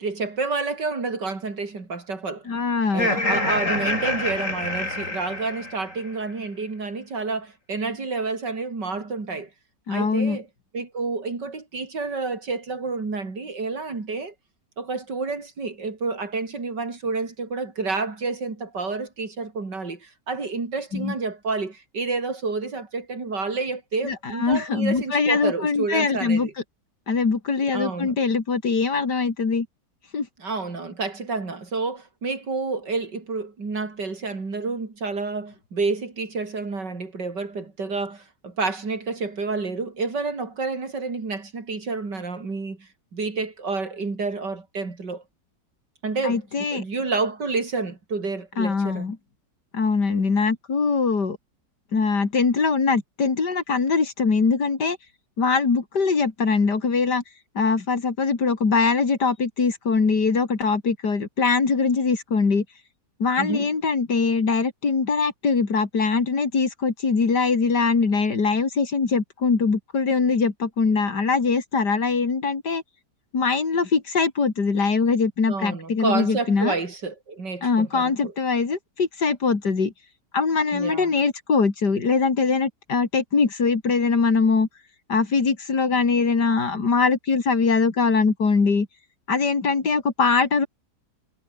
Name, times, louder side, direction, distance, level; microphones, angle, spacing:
voice 1, 0.0-2.5 2.9-9.5 9.9-10.5 10.7-14.3 14.8-26.5 27.7-28.1 30.4-45.2 46.0-49.1 63.4-63.7 75.5-78.3 80.7-81.1, right 4 dB, 75° right, 4.6 m, -29 dB
voice 2, 2.5-3.1 9.9-10.4 20.9-21.1 24.0-26.5 27.1-29.7 30.1-30.3 46.2-46.8 48.6-49.2 49.7-51.4 51.9-55.0 55.4-57.2 57.6-62.7 63.2-72.8 73.3-76.7 77.6-79.9 80.3-84.7 85.1-88.9 89.3-90.7, left 4 dB, 70° left, 3.6 m, -22 dB
Laughter, 2.8-6.1, left 2 dB, 45° left, 6.1 m, -27 dB
omnidirectional pair, 1.9 m